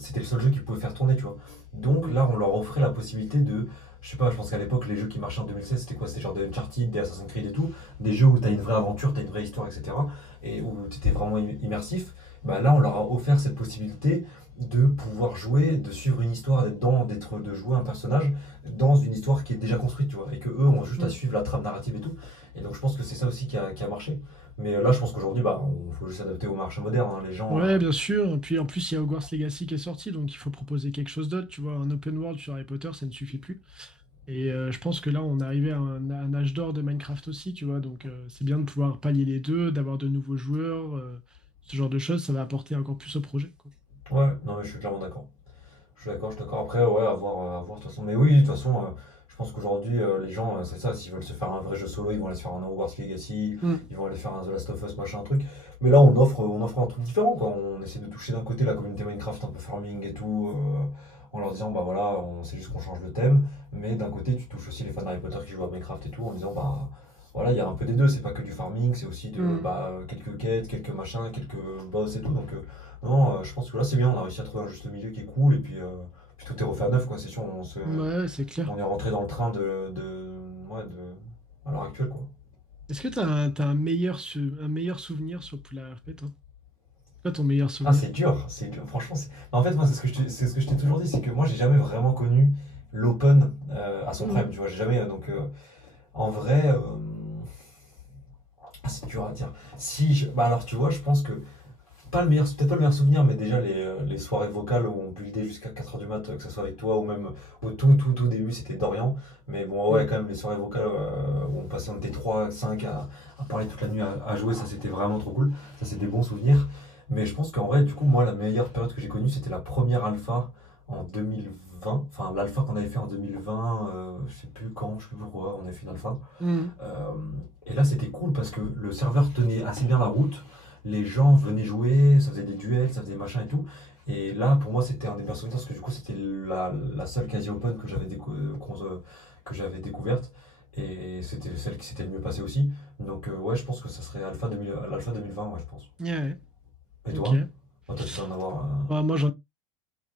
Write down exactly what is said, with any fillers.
c'était le seul jeu qu'ils pouvaient faire tourner, tu vois. Donc là, on leur offrait la possibilité de, je sais pas, je pense qu'à l'époque, les jeux qui marchaient en deux mille seize, c'était quoi? C'était genre des Uncharted, des Assassin's Creed et tout, des jeux où t'as une vraie aventure, t'as une vraie histoire, et cetera. Et où t'étais vraiment immersif. Bah là, on leur a offert cette possibilité de pouvoir jouer, de suivre une histoire, d'être dans, d'être, de jouer un personnage dans une histoire qui est déjà construite, tu vois, et que eux ont juste à suivre la trame narrative et tout. Et donc je pense que c'est ça aussi qui a, qui a marché. Mais là, je pense qu'aujourd'hui, bah, il faut juste s'adapter au marché moderne, hein, les gens. Ouais, bien sûr. Et puis en plus, il y a Hogwarts Legacy qui est sorti, donc il faut proposer quelque chose d'autre. Tu vois, un open world sur Harry Potter, ça ne suffit plus. Et euh, je pense que là, on est arrivé à un, à un âge d'or de Minecraft aussi, tu vois. Donc euh, c'est bien de pouvoir pallier les deux, d'avoir de nouveaux joueurs, euh, ce genre de choses, ça va apporter encore plus au projet, quoi. Ouais, non, mais je suis clairement d'accord. Je suis d'accord, je suis d'accord. Après, ouais, à voir, à voir de toute façon. Mais oui, de toute façon, euh, je pense qu'aujourd'hui, euh, les gens, euh, c'est ça, s'ils veulent se faire un vrai jeu solo, ils vont aller se faire un Hogwarts Legacy, mm. ils vont aller faire un The Last of Us, machin, un truc. Mais là, on offre, on offre un truc différent, quoi. On essaie de toucher d'un côté la communauté Minecraft, un peu farming et tout, euh, en leur disant, bah voilà, on sait juste qu'on change de thème. Mais d'un côté, tu touches aussi les fans d'Harry Potter qui jouent à Minecraft et tout, en disant, bah voilà, il y a un peu des deux, c'est pas que du farming, c'est aussi de, mm. bah, quelques quêtes, quelques machins, quelques boss et tout. Donc, euh, non, euh, je pense que là, c'est bien, on a réussi à trouver un juste milieu qui est cool, et puis. Euh, Puis tout est refait à neuf, quoi, c'est sûr, on, se, ouais, c'est clair. On est rentré dans le train de, de, ouais, de, à l'heure actuelle, quoi. Est-ce que tu as un, t'as un, meilleur su- un meilleur souvenir sur Poudlard R P, toi? C'est quoi ton meilleur Ah, souvenir? c'est dur, c'est dur, franchement. c'est- En fait, moi, c'est ce que je t'ai c'est ce que je t'ai toujours dit, c'est que moi, j'ai jamais vraiment connu l'open euh, à son Mm. prime, tu vois, j'ai jamais, euh, donc, euh, en vrai, euh, ah, c'est dur à dire. Si, je- bah alors, tu vois, je pense que pas le meilleur, peut-être pas le meilleur souvenir, mais déjà les, euh, les soirées vocales où on buildait jusqu'à quatre heures du mat, euh, que ce soit avec toi ou même au tout, tout, tout début, c'était Dorian. Mais bon, ouais, Mm. quand même, les soirées vocales euh, où on passait, on était trois, cinq à, à parler toute la nuit, à, à jouer, ça c'était vraiment trop cool. Ça, c'est des bons souvenirs. Mais je pense qu'en vrai, du coup, moi, la meilleure période que j'ai connue, c'était la première alpha en deux mille vingt. Enfin, l'alpha qu'on avait fait en deux mille vingt, euh, je sais plus quand, je sais plus pourquoi, on avait fait une alpha. Mm. Euh, et là, c'était cool parce que le serveur tenait assez bien la route. Les gens venaient jouer, ça faisait des duels, ça faisait des machins et tout. Et là, pour moi, c'était un des meilleurs souvenirs parce que du coup, c'était la, la seule quasi open que j'avais décou- qu'on- euh, que j'avais découverte. Et c'était celle qui s'était le mieux passée aussi. Donc, euh, ouais, je pense que ça serait Alpha deux mille, l'Alpha deux mille vingt, ouais, je pense. Ouais, Et toi? ok. Toi, t'as dû en avoir. euh, Bah, moi, j'en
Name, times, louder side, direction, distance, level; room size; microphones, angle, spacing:
voice 1, 0.0-27.8 44.1-45.3 45.7-53.6 53.9-78.0 78.7-81.3 81.6-82.3 87.8-97.7 98.6-101.7 102.0-126.5 126.8-145.8 147.0-147.5 147.9-148.9, equal, 85° left, 1.1 m, -26 dB
voice 2, 27.5-33.9 34.3-41.2 41.7-43.5 53.6-53.8 69.4-69.7 77.8-78.7 82.9-86.3 87.2-88.0 94.2-94.5 109.9-110.1 126.4-126.8 146.0-146.4 147.1-147.5 148.0-148.3 148.9-149.3, equal, 5° right, 0.4 m, -28 dB
2.7 x 2.4 x 2.4 m
figure-of-eight pair, 75°, 17 cm